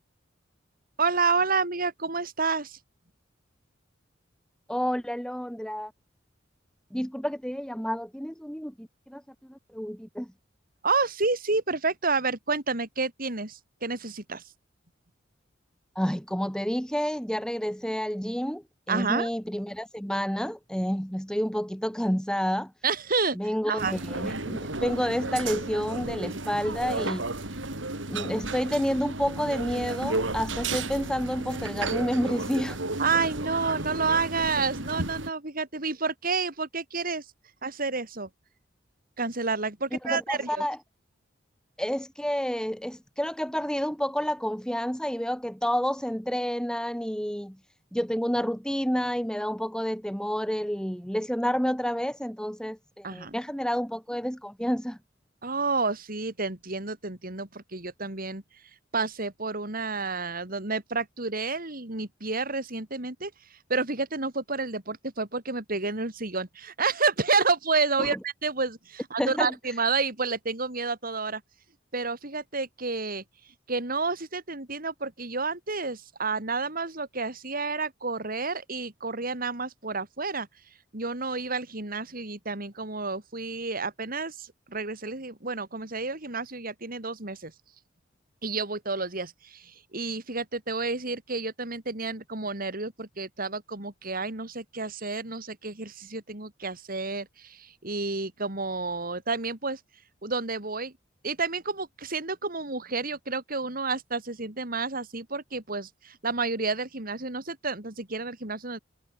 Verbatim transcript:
Hola, hola amiga, ¿cómo estás? Hola, Londra. Disculpa que te haya llamado. ¿Tienes un minutito? Quiero hacerte unas preguntitas. Oh, sí, sí, perfecto. A ver, cuéntame, ¿qué tienes? ¿Qué necesitas? Ay, como te dije, ya regresé al gym. Es Ajá, mi primera semana. Eh, estoy un poquito cansada. Vengo ajá. de, vengo de esta lesión de la espalda y mm, estoy teniendo un poco de miedo. Hasta estoy pensando en postergar mi membresía. Ay, no, no lo hagas. No, no, no, fíjate. ¿Y por qué? ¿Por qué quieres hacer eso? Cancelarla. ¿Por qué te Lo que da nervios? pasa es que es, creo que he perdido un poco la confianza y veo que todos entrenan y yo tengo una rutina y me da un poco de temor el lesionarme otra vez, entonces eh, Ajá. me ha generado un poco de desconfianza. Oh, sí, te entiendo, te entiendo, porque yo también pasé por una, donde me fracturé el- mi pie recientemente, pero fíjate, no fue por el deporte, fue porque me pegué en el sillón. Pero pues, obviamente, pues ando lastimada y pues le tengo miedo a toda hora. Pero fíjate que, que no, sí te, te entiendo, porque yo antes ah, nada más lo que hacía era correr y corría nada más por afuera. Yo no iba al gimnasio y también como fui, apenas regresé, al gi- bueno, comencé a ir al gimnasio ya tiene dos meses y yo voy todos los días. Y fíjate, te voy a decir que yo también tenía como nervios porque estaba como que, ay, no sé qué hacer, no sé qué ejercicio tengo que hacer. Y como también pues donde voy. Y también como que siendo como mujer, yo creo que uno hasta se siente más así porque pues la mayoría del gimnasio, no sé tan, tan siquiera en el gimnasio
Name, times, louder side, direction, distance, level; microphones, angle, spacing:
voice 1, 1.0-2.8 10.8-14.4 18.9-19.3 22.8-23.4 23.7-24.0 33.0-37.3 37.6-38.3 39.2-40.5 53.0-53.4 55.4-58.4 58.9-63.3 63.7-71.4 71.9-73.2 73.7-80.5 80.9-87.5 88.4-99.8 100.2-100.9 101.2-108.8, right 4 dB, 50° right, 3.9 m, -30 dB
voice 2, 4.7-5.9 6.9-10.3 15.9-22.7 23.3-27.6 28.1-32.8 39.9-40.8 41.8-47.6 47.9-55.0 68.0-68.2 69.2-69.8, equal, 5° left, 3.4 m, -29 dB
sound 1, 23.8-35.3, right 2 dB, 75° right, 4.9 m, -33 dB
head